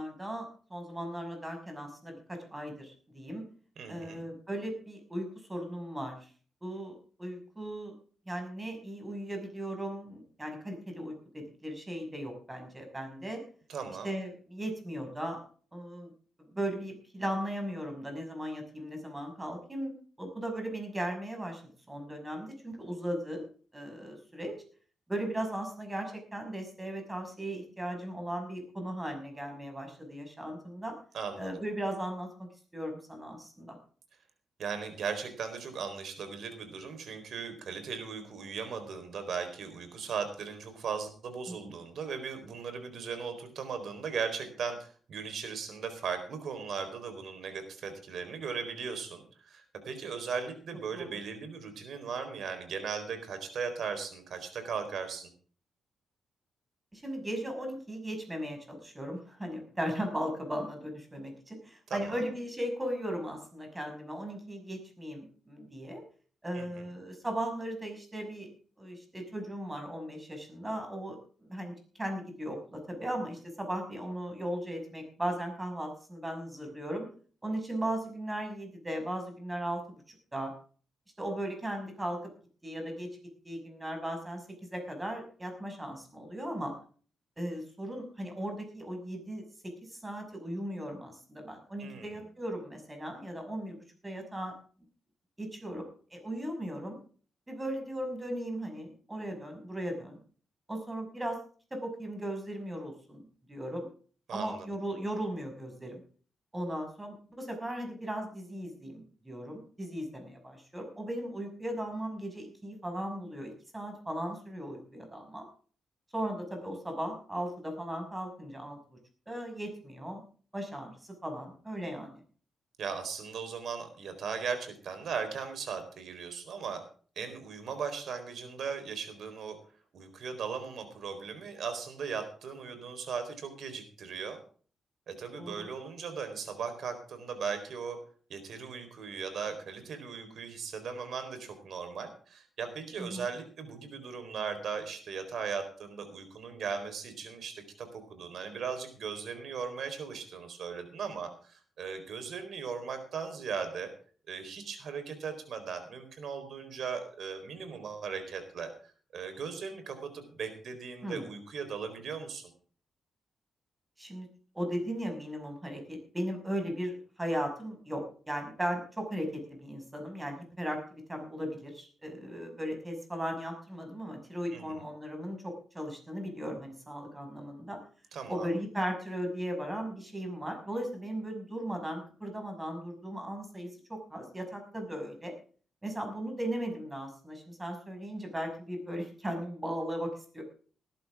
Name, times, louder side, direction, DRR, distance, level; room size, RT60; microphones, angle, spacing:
voice 1, 0.0-3.4 3.9-6.3 6.6-7.9 8.3-13.4 14.0-15.4 15.7-16.1 16.4-21.6 21.9-23.4 23.7-24.5 25.1-30.9 31.4-32.5 32.7-33.8 41.5-41.6 50.9-51.1 56.9-66.0 66.4-68.5 68.8-77.1 77.4-80.5 81.2-82.2 82.6-83.1 83.4-86.7 87.4-89.4 89.8-94.5 95.4-97.0 97.5-100.2 100.7-101.4 101.7-103.9 104.3-106.0 106.5-115.5 116.1-119.0 119.3-120.2 120.5-122.2 135.4-135.7 143.0-143.3 161.0-161.2 164.0-164.3 164.5-177.8 178.3-185.3 185.8-190.4, right 1 dB, 15° right, 4 dB, 5.9 m, -37 dB
voice 2, 3.8-4.2 13.7-14.1 31.1-31.6 34.6-55.3 61.9-62.2 66.5-66.9 91.8-92.2 104.3-104.7 122.8-126.8 127.2-129.6 129.9-134.4 135.1-138.0 138.3-153.9 154.3-158.7 159.1-162.5 174.5-174.8 178.1-178.5, right 6 dB, 70° right, 8 dB, 4.2 m, -38 dB
19.0 x 12.0 x 3.6 m, 0.42 s
cardioid pair, 95°, 0 cm